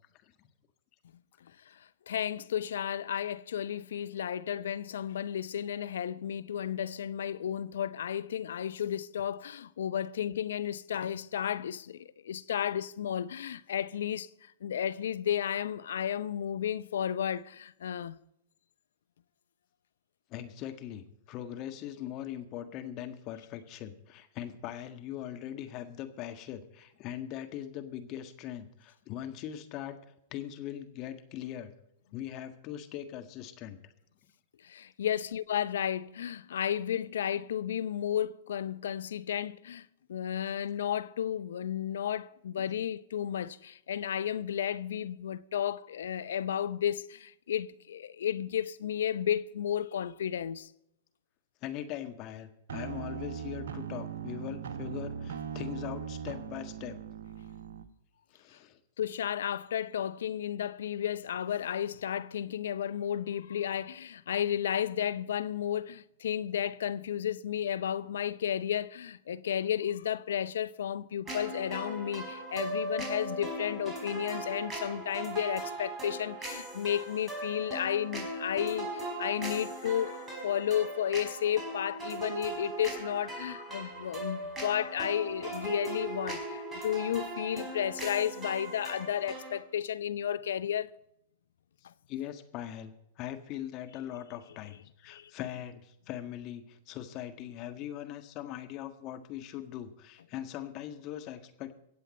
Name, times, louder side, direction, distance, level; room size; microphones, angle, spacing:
voice 1, 1.7-18.2 34.6-50.7 59.0-90.9 91.8-91.9 95.1-95.3, left 9 dB, 75° left, 0.6 m, -33 dB
voice 2, 20.3-30.0 30.3-31.7 32.1-33.8 51.6-57.0 58.3-58.8 92.1-101.7, left 11 dB, 40° left, 1.6 m, -41 dB
sound 1, 52.7-57.8, right 7 dB, 70° right, 1.2 m, -39 dB
sound 2, 71.3-89.6, right 2 dB, 15° right, 4.7 m, -39 dB
24.0 x 8.2 x 4.3 m
hypercardioid pair, 110°, 0 cm